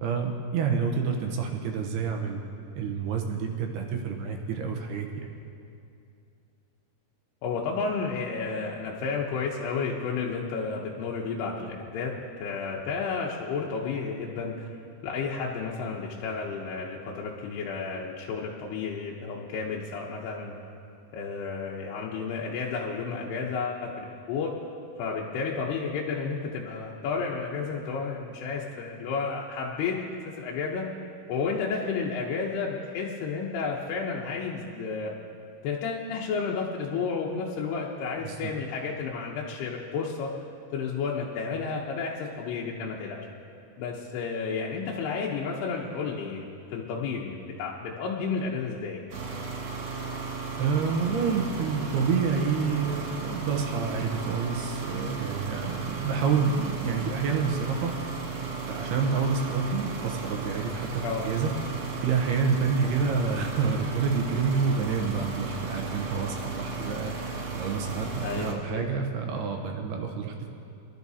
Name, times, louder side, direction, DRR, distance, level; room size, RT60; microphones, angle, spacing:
voice 1, 0.0-2.4 2.8-5.1 38.2-38.5 50.6-57.9 58.7-61.8 62.0-70.5, right 5 dB, 75° right, 2 dB, 2.7 m, -28 dB
voice 2, 7.4-12.1 12.4-14.7 15.0-20.6 21.1-24.5 25.0-30.0 30.3-30.9 31.3-35.1 35.6-40.3 40.7-43.2 43.8-46.5 46.7-49.0 61.0-61.3 68.2-68.9, left 5 dB, 75° left, -3 dB, 2.6 m, -32 dB
sound 1, 49.1-68.5, right 4 dB, 50° right, 2.4 m, -35 dB
23.5 x 12.0 x 2.7 m, 2.5 s
omnidirectional pair, 5.2 m